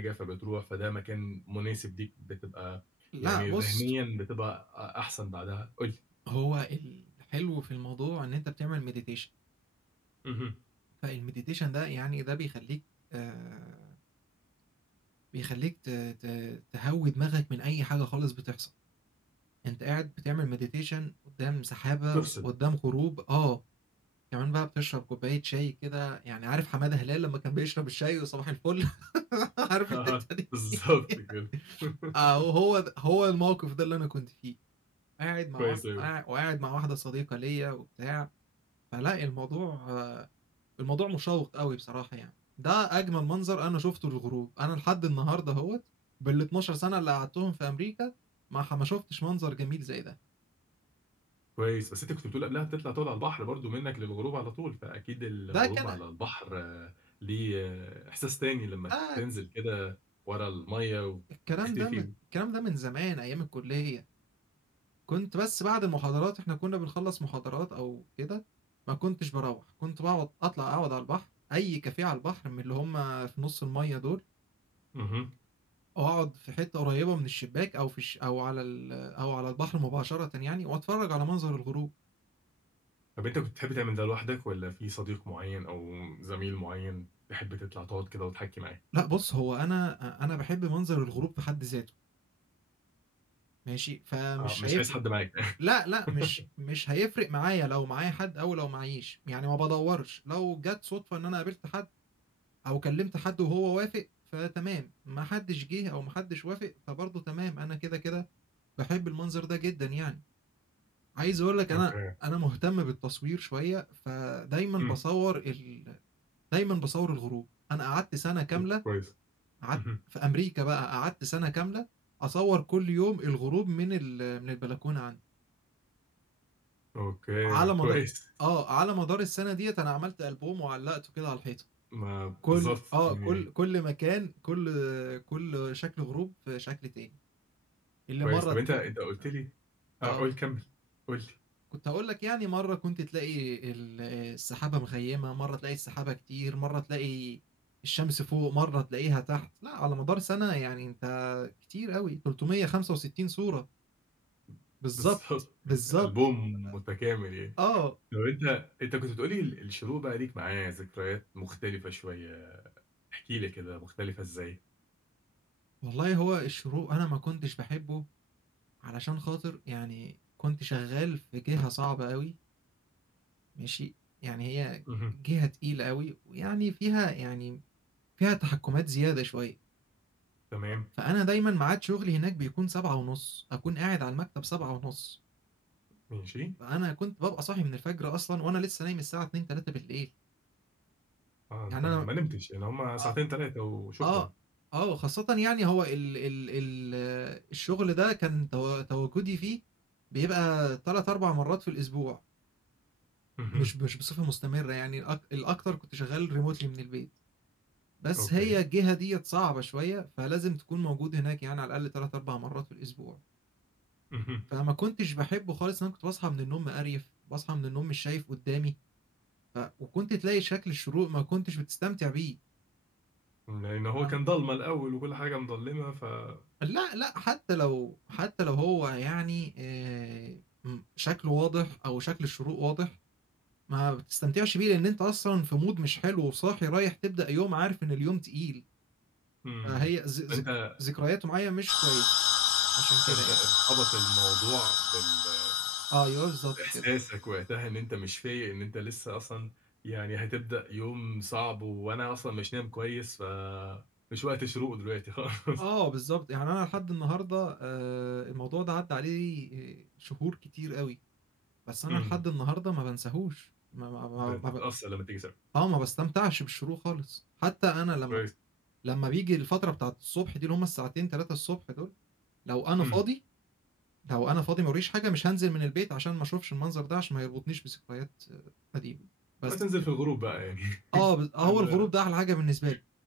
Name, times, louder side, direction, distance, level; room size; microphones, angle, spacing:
voice 1, 0.0-2.8 3.2-6.0 10.2-10.6 22.1-22.5 29.9-30.2 30.5-31.5 31.8-32.1 35.6-36.1 51.6-56.9 57.2-60.0 60.3-61.2 61.8-62.1 74.9-75.3 83.2-88.8 94.4-95.5 96.1-96.2 111.7-112.1 114.8-115.0 118.5-119.0 119.7-120.0 126.9-128.1 131.9-132.8 133.1-133.4 138.2-139.5 140.0-140.6 141.1-141.3 154.5-154.6 154.9-155.4 155.7-157.5 158.1-162.6 163.1-164.5 174.9-175.1 180.5-180.9 186.1-186.6 191.5-194.2 203.4-203.7 208.2-208.6 214.1-214.5 223.5-226.4 239.4-239.9 240.3-240.8 243.1-245.5 246.6-249.5 249.8-253.8 254.1-255.6 261.9-262.1 264.3-265.3 268.1-268.3 272.8-273.0 279.4-281.1 281.4-281.9 282.7-282.8, equal, 10° right, 0.9 m, -35 dB
voice 2, 3.1-3.8 6.3-7.0 7.3-9.3 11.0-12.8 13.1-13.9 15.3-18.7 19.6-21.1 21.4-23.6 24.3-30.0 31.5-31.9 32.1-34.5 35.2-38.3 38.9-40.2 40.8-42.3 42.6-45.8 46.2-48.1 48.5-50.1 55.5-56.0 58.9-59.2 61.5-62.1 62.3-64.0 65.1-68.4 68.9-71.2 71.5-74.2 76.0-81.9 88.9-91.8 93.7-94.8 95.6-101.9 102.6-104.0 104.3-108.2 108.8-110.2 111.2-111.9 112.2-116.0 116.5-117.4 117.7-118.8 119.6-119.8 120.1-121.8 122.2-125.2 127.4-128.0 128.4-131.5 132.4-137.1 138.1-138.8 140.0-140.2 141.8-147.4 147.8-153.6 154.8-155.2 155.7-156.1 157.6-157.9 165.8-168.0 168.8-170.1 170.4-172.3 173.6-173.9 174.2-174.8 175.1-177.6 178.2-179.5 181.0-185.2 186.6-190.1 191.7-192.1 193.0-193.1 194.0-194.3 194.7-199.6 200.1-202.2 203.5-207.1 208.0-213.2 214.5-217.0 217.3-218.7 219.5-222.4 224.0-224.2 226.6-232.9 233.7-238.6 239.6-240.4 240.8-242.2 242.8-243.4 245.9-246.8 255.6-259.7 260.0-261.0 261.7-263.5 263.7-264.6 265.5-268.2 268.8-271.9 272.5-273.2 274.0-278.1 278.7-279.0 279.4-279.5 280.9-282.8, right 6 dB, 70° right, 0.4 m, -31 dB
sound 1, 241.7-246.9, left 12 dB, 70° left, 0.4 m, -28 dB
2.3 x 2.2 x 3.5 m
head